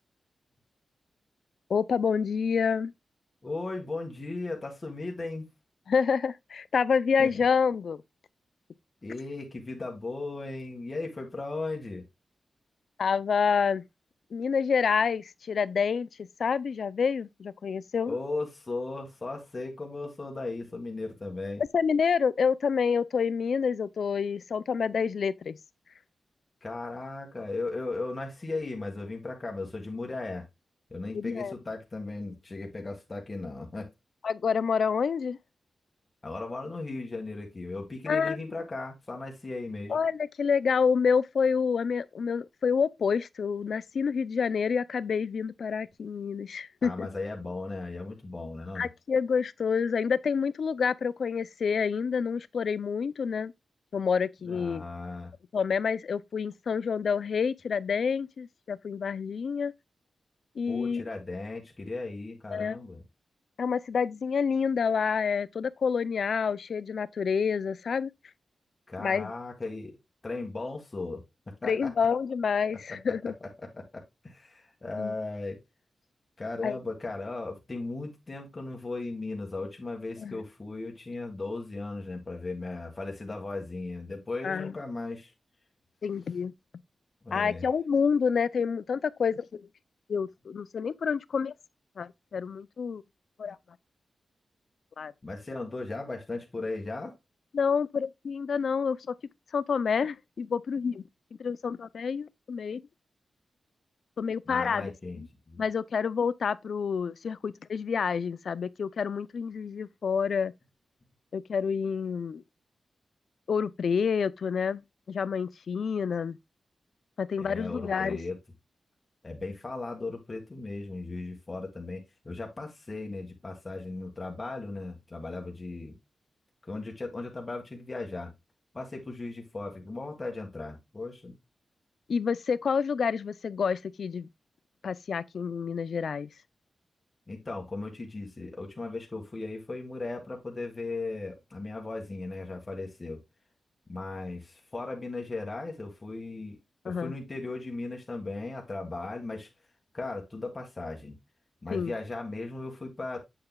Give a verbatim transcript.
Opa, bom dia. Oi, bom dia, tá sumida, hein? Tava viajando. Ih, que vida boa, hein? E aí, foi pra onde? Tava em Minas Gerais, Tiradentes, sabe? Já veio? Já conheceu? Ô, sou, só sei como eu sou daí, sou mineiro também. Você é mineiro? Eu também, eu tô em Minas, eu tô em São Tomé das Letras. Caraca, eu, eu, eu nasci aí, mas eu vim pra cá, mas eu sou de Muriaé. Eu nem peguei Mulher. sotaque também, não cheguei a pegar sotaque não. Agora mora onde? Agora eu moro no Rio de Janeiro aqui. Eu pequenininho Ah, vim pra cá, só nasci aí mesmo. olha que legal. O meu foi o, a minha- o meu foi o oposto. Eu nasci no Rio de Janeiro e acabei vindo parar aqui em Minas. Ah, mas aí é bom, né? Aí é muito bom, né não? Aqui é gostoso. Ainda tem muito lugar para eu conhecer ainda. Não explorei muito, né? Eu moro aqui em Ah, Tomé, mas eu fui em São João del Rei, Tiradentes, já fui em Varginha pô, e Tiradentes, queria ir, é, caramba. é uma cidadezinha linda lá, é toda colonial, cheia de natureza, sabe? Mas Caraca, e trem bom, sou. trem bom demais. Ai, Aí, caramba, cara, ó, tem muito tempo que eu não vou em Minas. A última vez que eu fui, eu tinha doze anos, né, pra ver minha falecida vozinha. Depois, ah, nunca mais. entendi. Ah, aqui é É. um mundo, né? Tem mu- tanta coisa que eu não sei nem por onde começar, tá? Quero muito morar mais, claro. Mas você andou já bastante por aí já? Não, por aqui ainda não. Eu só fico em São Tomé e vou para o Rio. Entre o São Tomé e o meio, tô meio Ah, parada, assim. entendi. Mas eu quero voltar pro circuito das viagens, sabe? Aqui eu quero muito ir em Juiz de Fora, eu quero ir em Ouro Preto, né? Diamantina, mas tem vários É, Ouro lugares. Preto. É bem falado Ouro Preto mesmo, em Juiz de Fora também. Eu já passei, né, de passagem no trabalho, né? Trabalhava de Porque Onde eu, tinha, onde eu trabalhava, eu tinha que viajar. Passei por Juiz de Fora, fiquei com boa vontade de entrar. Poxa. E você, quais lugares você gosta aqui de passear aqui em Minas Gerais? Então, como eu te disse, a última vez que eu fui aí foi em Muré para poder ver a minha avózinha, né? Já faleceu. Mas fora Minas Gerais, eu fui, eu fui no Aham, interior de Minas também, a trabalho, mas, cara, tudo a passagem. Mas sim. viajar mesmo, eu fui para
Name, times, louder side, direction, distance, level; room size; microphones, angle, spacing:
voice 1, 1.7-2.9 5.9-8.0 13.0-13.8 14.3-16.1 16.4-18.1 21.7-25.6 31.1-31.5 34.2-35.4 38.1-38.4 39.9-47.1 48.8-53.5 53.9-54.8 55.5-59.7 60.6-61.0 62.5-62.8 63.6-68.1 69.0-69.3 71.6-73.3 75.0-75.1 76.6-76.8 80.2-80.4 84.4-84.7 86.0-86.5 87.3-89.7 90.1-91.5 92.0-93.0 93.4-93.6 95.0-95.1 97.5-99.1 99.5-101.0 101.4-102.8 104.2-105.3 105.6-110.5 111.3-112.4 113.5-114.8 115.1-116.4 117.2-118.2 132.1-134.3 134.8-136.3 146.9-147.1 151.7-151.9, left 6 dB, 65° left, 0.4 m, -28 dB
voice 2, 3.4-5.5 7.2-7.4 9.0-12.0 18.1-21.6 26.6-30.5 30.9-33.9 36.2-40.0 46.8-48.9 54.4-55.3 60.7-63.0 68.9-70.0 70.2-71.2 71.6-71.9 72.7-73.1 73.4-75.6 76.4-85.3 87.2-87.6 95.2-97.1 104.4-105.6 117.4-118.4 119.2-125.9 126.7-128.3 128.7-131.3 137.3-143.2 143.9-146.6 146.8-149.5 149.9-151.2 151.6-153.2, left 3 dB, 25° left, 1.6 m, -37 dB
7.6 x 6.8 x 2.2 m
wide cardioid pair, 145°, 0 cm